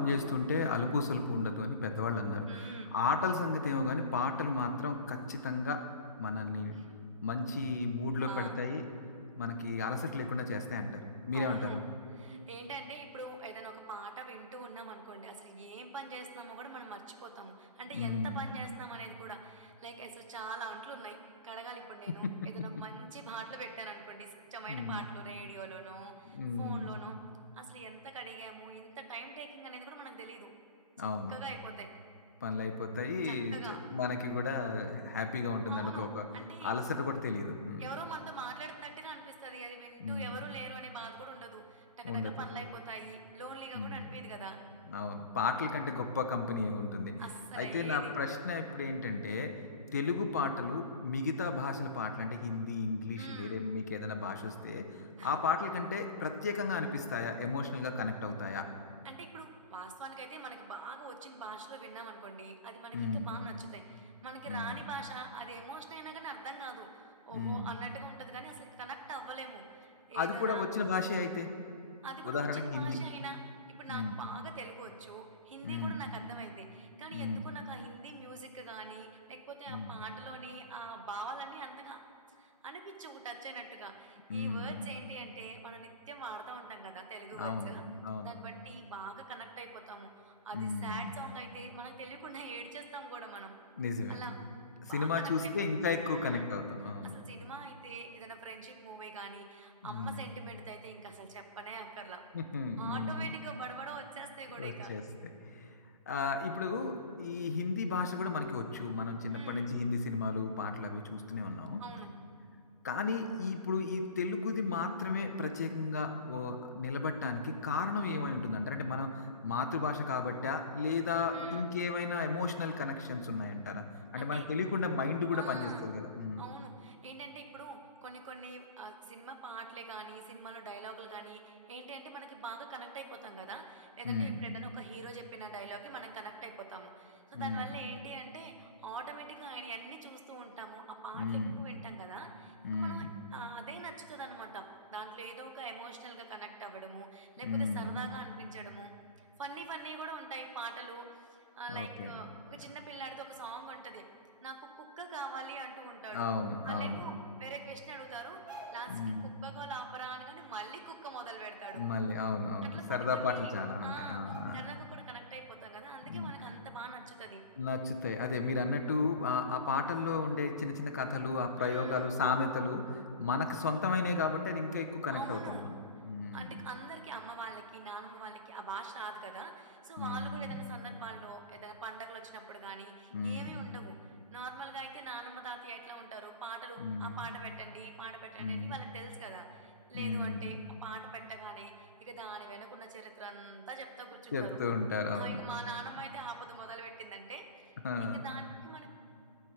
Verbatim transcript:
చేస్తుంటే అలుపు సలుపు ఉండదు అని పెద్దవాళ్ళు అన్నారు. ఆటల సంగతి ఏమో గానీ, పాటలు మాత్రం ఖచ్చితంగా మనల్ని మంచి మూడ్‌లో ఆ! పెడతాయి. మనకి అలసట లేకుండా చేస్తాయి అంటారు. మీరేమంటారు? అవునవును. ఏంటంటే ఇప్పుడు ఏదైనా ఒక పాట వింటూ ఉన్నామనుకోండి, అసలు ఏం పని చేస్తున్నామో గూడా మనం మర్చిపోతాము. అంటే ఎంత హ్మ్. పని చేస్తున్నాం అనేది కూడా. లైక్ అసలు చాలా అంట్లున్నాయి. కడగాలి ఇప్పుడు నేను. ఏదైనా ఒక మంచి పాటలు పెట్టాననుకోండి, ఇష్టమైన హ్మ్. పాటలు రేడియోలోనో, హ్మ్. ఫోన్‌లోనో అసలు ఎంత కడిగాము, ఇంత టైమ్ టేకింగ్ అనేది కూడా మనకు తెలీదు. అవును. చక్కగా అయిపోతాయి. పనులయిపోతాయి. చ చక్కగా. మనకి గూడా హ్యాపీగా ఉంటుందండి. ఒక అవును. ఒక అంటే అలసట కూడా తెలీదు. హ్మ్. ఎవరో మనతో మాట్లాడుతున్నట్టుగా అనిపిస్తది. అది వింటూ ఎవరు హ్మ్. లేరు అనే బాధ కూడా ఉండదు. టకటక ఉండదు. పనులయిపోతాయి. లోన్‌లీగా కూడా హ్మ్. అనిపియదు గదా! అవును. పాటల కంటే గొప్ప కంపెనీ ఏముంటుంది. అయితే నా అస్సలేది ప్రశ్న ఇప్పుడేంటంటే, తెలుగు పాటలు మిగతా భాషల పాటలు అంటే హిందీ, ఇంగ్లీష్ హ్మ్. వేరే మీకేదైనా భాషొస్తే, ఆ పాటల కంటే ప్రత్యేకంగా అనిపిస్తాయా? ఎమోషనల్‌గా కనెక్ట్ అవుతాయా? అంటే ఇప్పుడు వాస్తవానికైతే మనకి బాగా వచ్చిన భాషలో విన్నామనుకోండి, అది మనకింకా హ్మ్. బా నచ్చుతాయి. మనకి హ్మ్. రాని భాష అది ఎమోషన్ అయినా గాని అర్థం కాదు. ఓహో! హ్మ్. అన్నట్టుగా ఉంటది గానీ అసలు కనెక్ట్ అవ్వలేము. అది కూడా ఏదోనా వచ్చిన భాషే అయితే? అది కూడా వచ్చిన ఉదాహరణకి భాష హిందీ. అయినా ఇప్పుడు నాకు హ్మ్. బాగా తెలుగు వచ్చు. హిందీ కూడా హ్మ్. నాకు అర్థమైద్ది. కానీ హ్మ్. ఎందుకో నాకు ఆ హిందీ మ్యూజిక్ గాని, లేకపోతే ఆ హ్మ్. పాటలోని ఆ భావాలన్నీ అంతగా అనిపించవు టచ్ అయినట్టుగా. ఈ హ్మ్. వర్డ్స్ ఏంటి అంటే మనం నిత్యం వాడుతా ఉంటాం కదా! తెలుగు వర్డ్స్. అవును. అవును. దాన్ని బట్టి బాగా కనెక్ట్ అయిపోతాము. అది సాడ్ హ్మ్. సాంగ్ అయితే మనకు తెలియకుండా ఏడ్చేస్తాం కూడా మనం. నిజమే. అలా బాగా సినిమా కనెక్ట్ చూస్తే అయిపోతాం. ఇంకా ఎక్కువ హ్మ్. కనెక్ట్ అవుతాం. అవును. అసలు సినిమా అయితే ఏదైనా ఫ్రెండ్‌షిప్ మూవీ గాని, అమ్మ హ్మ్. సెంటిమెంట్‌దయితే ఇంకసలు చెప్పనే అక్కర్ల. హ్మ్. ఆటోమేటిక్‌గా బడబడ వచ్చేస్తాయి గూడా ఇక. వచ్చేస్తాయి. ఆహ్, ఇప్పుడు ఈ హిందీ భాష గూడా మనకి వచ్చు. మనం చిన్నప్పటి హ్మ్. నుంచి హిందీ సినిమాలు, పాటలవి చూస్తూనే ఉన్నాం. అవును. కానీ ఇప్పుడు ఈ తెలుగుది మాత్రమే ప్రత్యేకంగా ఓహ్, నిలబడటానికి కారణం ఏమై ఉంటుందంటారు? అంటే మనం మాతృభాష కాబట్టా? లేదా హ్మ్. ఇంకేమైనా ఎమోషనల్ కనెక్షన్స్ ఉన్నాయంటారా? అంటే అంటే మనకు తెలియకుండా మైండ్ గూడా ఆ! పనిచేస్తది గదా! హ్మ్. అవును. ఏంటంటే ఇప్పుడు కొన్ని కొన్ని ఆహ్, సినిమా పాటలే గానీ, సినిమాలో డైలాగులు గానీ, ఏంటి అంటే మనకి బాగా కనెక్ట్ అయిపోతాం గదా! లేదంటే హ్మ్. ఇప్పుడు ఏదైనా ఒక హీరో చెప్పిన డైలాగ్‌కి మనం కనెక్ట్ అయిపోతాము. సో, హ్మ్. దానివల్ల ఏంటి అంటే ఆటోమేటిక్‌గా ఆయనయన్నీ చూస్తూ ఉంటాము. ఆ పాటలు హ్మ్. ఎక్కువ వింటాం గదా! ఇంక మనం హ్మ్. ఆహ్, అదే నచ్చుతదనమాట. దాంట్లో ఏదో ఒక ఎమోషనల్‌గా కనెక్ట్ అవ్వడము, లేకపోతే హ్మ్. సరదాగా అనిపించడము. ఫన్నీ ఫన్నీ గూడా ఉంటాయి పాటలు. ఆహ్, లైక్ ఓకే. ఒక చిన్న పిల్లాడిది ఒక సాంగ్ ఉంటది. నాకు కుక్క కావాలి అంటూ ఉంటాడు. అవును. అవును. వాళ్ళేమో వేరే క్వెషన్ అడుగుతారు. లాస్ట్‌కి హ్మ్. కుక్క గోల ఆపరా అనగానే మళ్ళీ కుక్క మొదలుపెడతాడు. మళ్ళీ అవును. అవును. అట్లా కొన్ని సరదా కొన్ని పాటలు చాలా ఆ! ఉంటాయి. అవును. ఆ! సరదాగా కూడా కనెక్ట్ అయిపోతాం గదా! అందుకే హ్మ్. మనకంత బా నచ్చుతది. నచ్చుతాయి. అదే మీరన్నట్టు ఆహ్, ఆ పాటల్లో ఉండే చిన్న చిన్న కథలు, ఆ హ్మ్. ప్రయోగాలు, సామెతలు మనకు సొంతమైనయి గాబట్టి అది ఇంకా ఎక్కువ కనెక్ట్ అవును. అవుతాం మనం. అంటే హ్మ్. అందరికి అమ్మ వాళ్ళకి, నానమ్మ వాళ్ళకి ఆ భాష రాదు కదా! సో, వాళ్ళు కూడా హ్మ్. ఏదైనా సందర్భాల్లో, ఏదైనా పండగలొచ్చినప్పుడు గానీ, ఏమి హ్మ్. ఉండవు. నార్మల్‌గా అయితే నానమ్మ, తాతయ్య ఎట్లా ఉంటారు? పాటలు ఆ హ్మ్. పాట పెట్టండి, ఈ పాట పెట్టండి అని హ్మ్. వాళ్ళకి తెలుసు కదా! లేదు అంటే హ్మ్. ఆ పాట పెట్టగానే ఇక దాని వెనకున్న చరిత్ర అంతా చెప్తా కూర్చుంటారు. చెప్తూ ఉంటారు. ఆ! ఇక అవును. మా నానమ్మ అయితే ఆపద మొదలుపెట్టిందంటే, ఇంక ఆ! దానికి మనకి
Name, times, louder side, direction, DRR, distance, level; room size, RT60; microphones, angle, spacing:
voice 1, 0.0-5.9 6.2-6.8 7.2-8.8 9.4-11.8 17.9-18.4 24.7-25.0 26.3-26.9 31.0-31.4 32.4-36.2 36.6-37.9 40.0-40.4 42.0-42.3 43.7-44.2 44.9-47.1 47.6-49.5 49.9-58.6 62.9-63.3 64.5-64.8 67.3-67.7 70.1-71.5 72.2-73.0 73.9-74.2 75.6-76.0 77.1-77.5 79.7-80.0 84.3-84.8 87.3-87.7 88.0-88.4 90.5-91.1 93.8-94.2 94.8-97.2 99.8-100.3 102.3-103.3 104.6-105.0 106.1-111.8 112.8-123.8 124.1-126.4 134.0-134.4 137.3-137.7 141.1-141.6 142.6-143.1 147.4-148.0 151.7-152.1 156.1-157.0 158.9-159.3 161.7-164.7 166.0-166.3 167.6-175.8 176.0-176.5 180.0-180.6 183.1-183.6 186.8-187.3 188.4-188.8 189.9-190.6 194.3-195.4 197.8-198.2, left 4 dB, 25° left, 6 dB, 0.4 m, -34 dB
voice 2, 2.5-2.9 6.7-6.8 8.2-8.6 11.3-11.8 12.1-27.2 27.5-30.5 31.0-31.9 33.2-33.8 35.7-36.8 37.8-44.6 47.2-48.1 53.2-53.6 55.2-55.4 59.0-70.7 72.0-73.4 73.7-82.0 82.4-87.8 88.2-93.6 94.1-94.4 94.9-95.5 96.0-96.5 97.0-102.2 102.8-105.0 109.3-109.7 111.8-112.1 121.3-121.6 124.2-124.5 125.3-125.9 126.4-143.1 143.3-151.1 151.6-154.1 154.4-156.3 156.6-158.4 158.7-161.8 162.6-163.5 163.8-167.4 171.6-172.2 175.1-175.7 176.3-194.6 195.1-197.5 198.0-198.9, right 4 dB, 50° right, 6 dB, 0.9 m, -44 dB
sound 1, 158.3-159.0 160.5-160.6 160.9-161.1 161.5-162.3 162.7-162.8 163.6-163.7 164.3-164.9 165.3-165.4, right 2 dB, 30° right, 1.1 m, -50 dB
9.3 x 4.5 x 6.9 m, 2.7 s
figure-of-eight pair, 155°, 21 cm